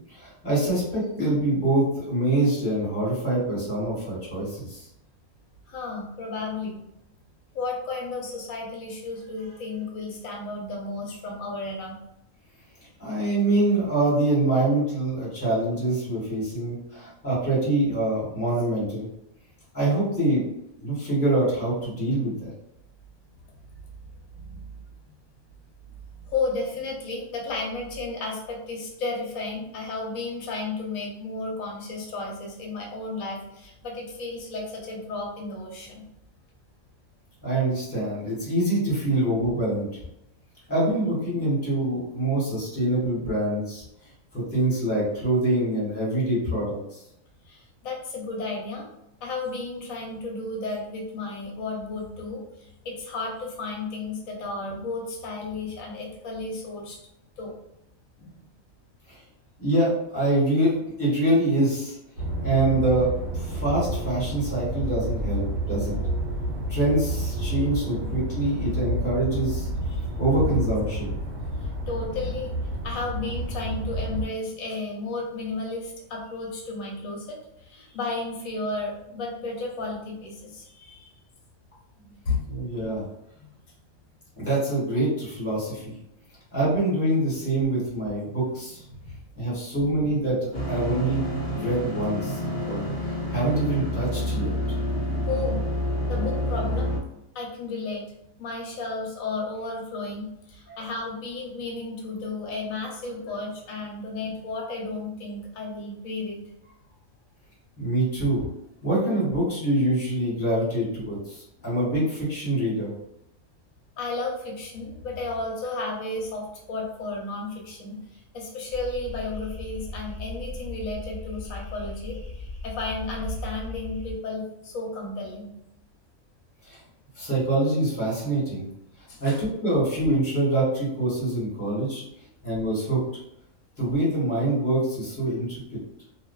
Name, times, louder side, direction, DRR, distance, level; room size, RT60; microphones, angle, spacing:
voice 1, 0.1-4.9 13.0-19.1 19.7-20.4 20.8-22.5 37.4-39.9 40.7-43.8 44.3-47.0 59.1-59.2 59.6-62.0 62.4-65.9 66.7-69.7 70.2-71.1 82.5-83.0 84.4-85.9 86.5-88.8 89.3-91.3 91.5-92.8 93.3-94.5 100.7-100.8 107.8-108.4 108.8-112.9 126.6-126.8 127.1-128.7 129.2-132.0 132.4-133.0 133.8-135.6, right 1 dB, 10° left, -7 dB, 1.1 m, -25 dB
voice 2, 5.7-6.8 7.5-12.0 24.3-24.8 26.3-36.0 47.5-48.9 49.2-57.0 57.4-57.5 58.2-58.3 65.8-66.1 67.9-68.2 69.9-70.1 71.6-72.6 72.8-81.1 82.3-82.6 83.4-83.5 88.9-89.5 95.3-95.6 96.1-96.9 97.3-98.0 98.4-106.4 114.0-122.2 122.6-125.5 129.1-129.4, left 3 dB, 85° left, 0 dB, 1.0 m, -33 dB
sound 1, 62.2-74.3, right 1 dB, 75° right, 1.1 m, -29 dB
sound 2, 90.5-97.0, equal, 25° left, 0.6 m, -28 dB
sound 3, 118.7-124.2, left 2 dB, 40° right, 0.7 m, -37 dB
2.6 x 2.3 x 2.2 m, 0.81 s
omnidirectional pair, 1.4 m